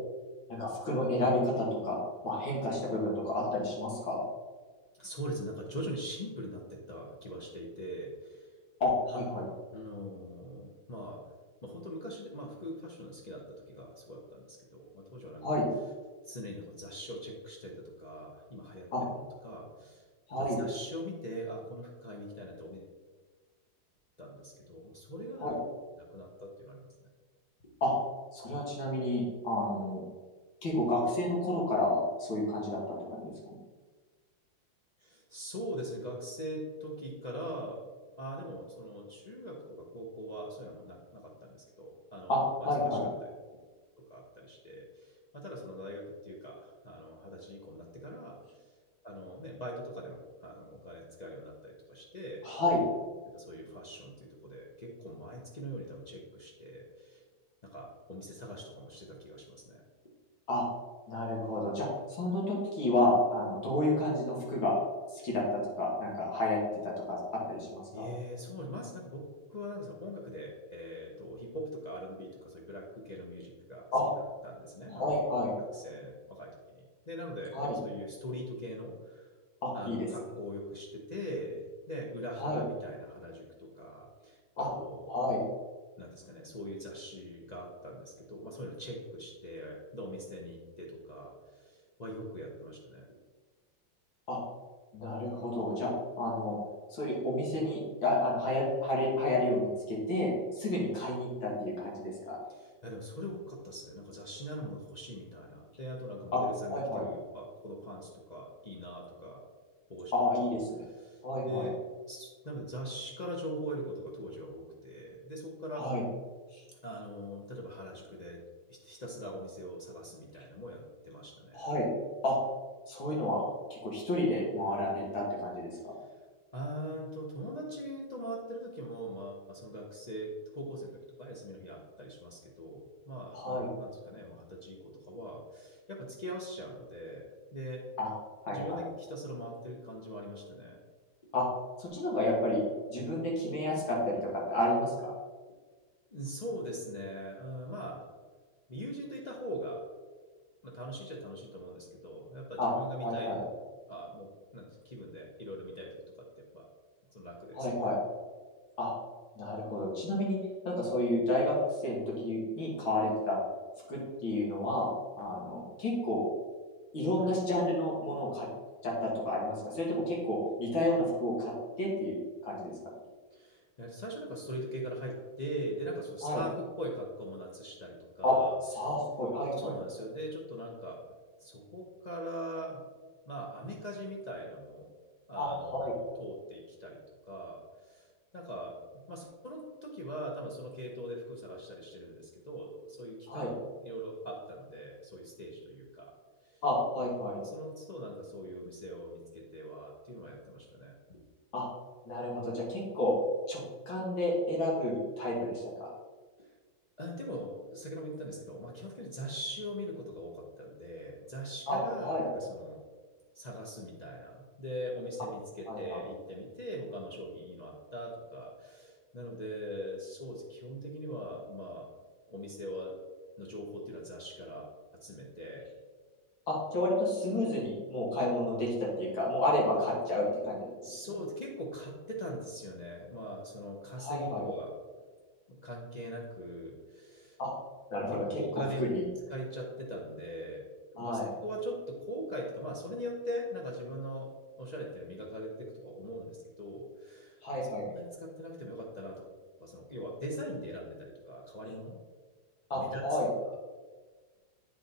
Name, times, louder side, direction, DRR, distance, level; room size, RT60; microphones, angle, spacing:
voice 1, 0.5-2.0 2.2-4.2 8.8-9.5 15.4-15.7 18.9-19.0 20.3-20.6 25.4-25.6 27.8-27.9 28.3-30.0 30.6-33.3 42.3-43.1 52.4-52.8 60.5-60.7 61.1-64.8 65.1-68.1 73.9-74.1 74.9-75.5 77.5-77.8 79.6-80.1 82.4-82.6 84.6-84.7 85.1-85.4 94.3-94.4 94.9-96.6 96.9-102.4 106.3-106.4 106.7-107.0 110.1-110.8 111.2-111.7 115.8-116.0 116.5-116.6 121.5-121.9 122.2-122.4 122.9-123.4 123.7-125.8 133.3-133.7 138.0-138.1 138.4-138.8 141.3-141.5 141.8-142.6 142.9-145.1 152.6-152.7 153.0-153.4 157.6-158.0 158.8-158.9 159.4-160.4 160.6-161.6 161.8-163.4 163.9-164.9 165.2-166.2 166.9-168.5 168.8-172.7 176.2-176.4 178.2-178.4 178.7-179.7 185.4-185.9 193.3-193.5 196.6-197.4 201.5-201.7 202.1-203.1 203.5-205.9 211.7-212.2 215.7-216.0 226.5-230.7 234.0-234.4 237.4-237.5 237.9-238.4 238.8-239.0 241.0-241.3 247.4-247.8 252.7-253.3, left 1 dB, 80° left, -4 dB, 2.7 m, -31 dB
voice 2, 5.0-8.5 9.1-9.3 9.7-11.2 11.6-15.6 16.2-20.0 20.3-22.9 24.2-25.6 26.0-26.9 35.0-37.8 38.2-43.0 43.5-43.6 44.1-48.4 49.0-52.4 53.3-57.2 57.6-59.8 67.9-73.9 74.4-75.2 75.6-79.3 79.7-84.4 84.7-85.2 86.0-93.0 102.5-109.4 109.9-110.1 110.4-110.5 110.9-111.7 112.1-115.9 116.8-118.4 118.7-121.7 126.5-137.9 138.5-140.8 146.1-148.1 148.7-149.8 150.6-153.3 153.9-156.3 156.5-156.7 157.1-157.7 173.3-178.5 179.6-181.0 181.4-182.8 183.3-184.9 185.3-187.0 187.3-188.1 188.3-188.8 189.1-196.1 196.4-196.6 197.4-201.2 206.4-206.5 207.0-212.8 213.3-222.0 222.3-222.9 223.4-224.7 225.0-225.7 229.7-230.0 230.8-234.7 235.5-237.4 238.1-238.9 239.3-244.3 244.6-249.3 249.6-252.0 252.7-253.1, equal, 65° left, -2 dB, 0.4 m, -42 dB
9.0 x 3.9 x 4.1 m, 1.4 s
omnidirectional pair, 2.2 m